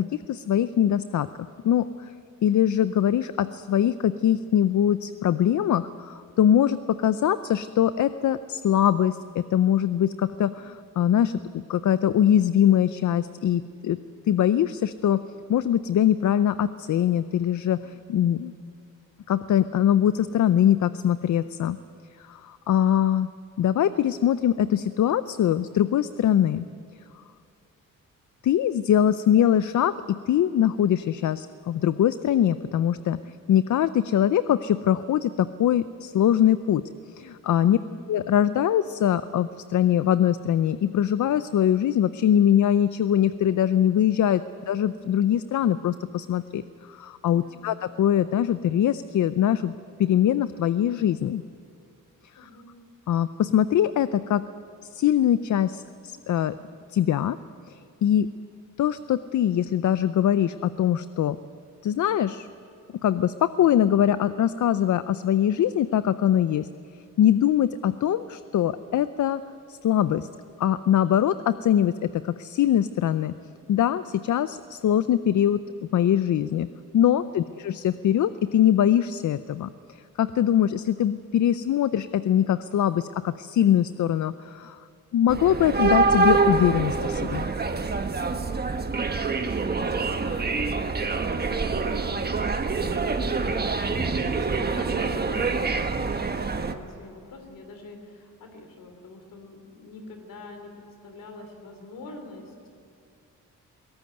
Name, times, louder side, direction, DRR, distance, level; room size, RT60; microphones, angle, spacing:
voice 1, 0.0-2.1 2.4-11.4 11.7-14.0 14.3-15.2 15.5-18.5 19.3-21.8 22.2-23.3 23.6-26.7 28.4-36.8 37.1-37.8 38.1-49.7 50.0-51.4 53.1-54.5 54.9-56.5 56.9-57.4 57.7-58.3 58.8-61.4 61.8-62.5 63.0-66.7 67.2-69.4 69.7-70.3 70.6-73.3 73.7-75.6 75.9-76.7 76.9-79.7 80.2-84.8 85.1-87.5, left 10 dB, 65° left, 14 dB, 0.6 m, -22 dB
voice 2, 37.7-38.1 47.3-47.7 52.3-52.8 77.3-77.5 89.2-102.7, left 3 dB, 85° left, 4 dB, 3.2 m, -45 dB
sound 1, 85.3-96.7, right 4 dB, 30° right, 1.3 m, -25 dB
22.0 x 18.5 x 9.4 m, 2.4 s
cardioid pair, 110°, 32 cm